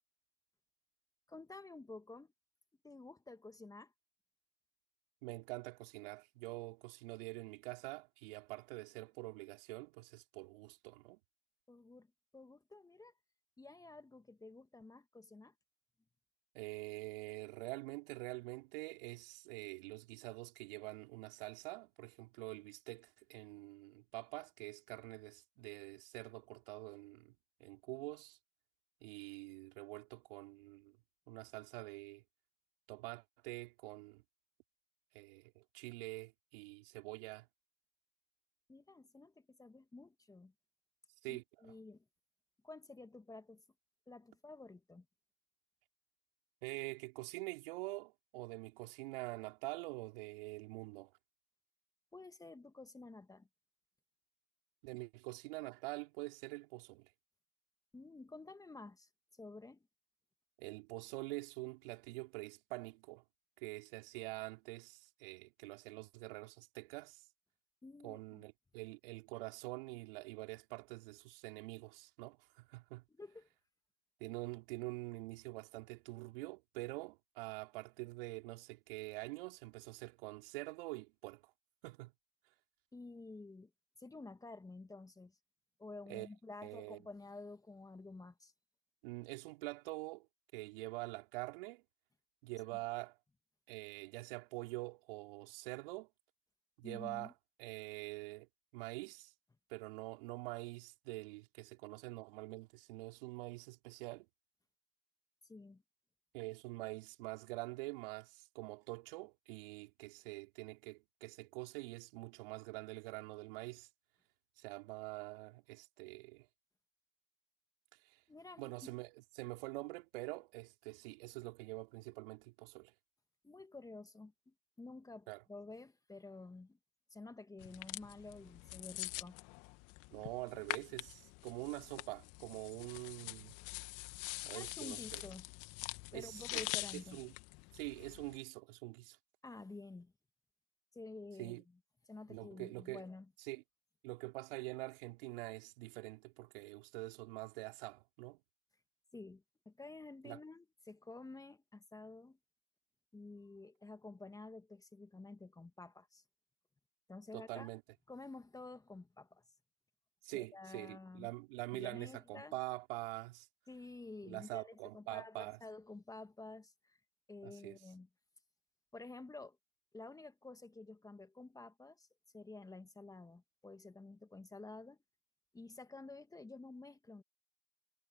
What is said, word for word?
Contame un poco, ¿te gusta cocinar? Me encanta cocinar. Yo cocino diario en mi casa y aparte de ser por obligación, pues es por gusto, ¿no? ¿Por, gur- por gusto, mira? ¿Y hay algo que te gusta más cocinar? Eh, realmente, realmente es eh, los guisados que llevan una salsa, por ejemplo, el bistec en papas, que es carne de, s- de cerdo cortado en, en cubos y revuelto con una salsa de tomate, con eh, chile y cebolla. Mira, se nota que sabes mucho. ¿Y, Sí, claro. y cuál sería tu plato, f- plato favorito? Eh, que cocine yo o de mi cocina natal o del mundo. Puede ser tu cocina natal. De mi cocina natal puede ser el pozole. Mm, contame más sobre. El pozole es un platillo prehispánico que se hacía antes, eh, que lo hacían los guerreros aztecas con Mm, el, el- el corazón y, la, y varias partes de sus enemigos, ¿no? Tiene un, tiene un inicio bastante turbio, pero a partir de no sé qué años empezó a ser con cerdo y puerco. y sería una carne entonces, o Eh, un plato eh, acompañado con algo más. Mm, Es un plato que lleva la carne, Sí. lleva eh, ya sea pollo o cerdo, Mm, lleva eh, maíz, pero no, no maíz del que se conoce normalmente, sino es un maíz especial, sí. que es un maíz más grande, más como tocho y que se tiene que, que se cose y es mucho más grande el grano del maíz. Se llama este. Mira, Bueno, se me, se me fue el nombre, pero este sí, eso es lo que lleva principalmente el pozole. muy curioso. Nunca Claro. probé, pero se nota que no es malo y se ve rico. No, al revés, es como una sopa, como un. Ay, es Casi que un no sé. guiso, pero un poco Es, es, es diferente. un. Sí, es un guiso, es un guiso. Ah, bien. Se, Sí, se nota que lo que, lo es que, bueno. sí, lo que pasa allá en Argentina es diferente porque ustedes son más de asado, ¿no? Sí, acá en Argentina La, se come asado y es acompañado específicamente con papas. Entonces acá totalmente. comemos todos con papas. Sí, sí, Sea la, la milanesa con milanesa, papas, el sí, asado milanesa con con papas, papas, asado con papas. así eh, es. por ejemplo, la única cosa que ellos cambian con papas sería en la ensalada. Puede ser también con ensalada. Y sacando esto, ellos no mezclan.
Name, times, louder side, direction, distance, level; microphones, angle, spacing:
voice 1, 1.3-2.3 2.8-3.9 11.7-12.1 12.3-13.1 13.6-15.5 38.7-40.5 41.3-42.0 42.6-43.6 44.1-45.1 52.1-53.5 57.9-59.9 67.8-68.4 73.1-73.5 82.9-83.7 84.0-85.4 85.8-88.5 96.8-97.3 105.4-105.8 118.3-119.0 123.4-126.8 127.1-129.4 134.5-135.5 136.1-137.2 139.4-140.1 140.9-141.8 142.1-143.3 149.1-152.4 153.1-156.2 157.1-157.7 158.1-159.4 160.3-161.3 161.7-162.6 163.7-167.0 167.3-168.1 168.9-169.6 169.9-172.1 172.3-175.0 175.5-177.2, left 3 dB, 10° left, 1.7 m, -51 dB
voice 2, 5.2-11.2 16.5-27.3 27.6-28.4 29.0-30.9 31.3-32.2 32.9-34.2 35.1-37.5 41.2-41.7 46.6-51.1 54.8-57.1 60.6-63.2 63.6-67.2 68.0-73.0 74.2-81.4 81.8-82.1 86.1-86.3 86.6-87.0 89.0-90.3 90.5-91.8 92.4-93.2 93.7-96.1 96.8-97.3 97.6-98.5 98.7-99.3 99.7-104.3 106.3-113.9 114.6-116.5 118.6-122.9 125.3-125.4 130.1-133.6 134.4-135.2 136.1-136.7 136.9-137.3 137.7-139.2 141.4-141.6 142.3-143.0 143.4-143.6 144.0-148.4 150.2-150.4 157.3-157.8 160.2-163.5 164.3-165.6 167.4-167.8, right 23 dB, 70° right, 4.5 m, -46 dB
sound 1, 127.6-138.4, left 22 dB, 60° left, 1.8 m, -45 dB
hypercardioid pair, 90°, 29 cm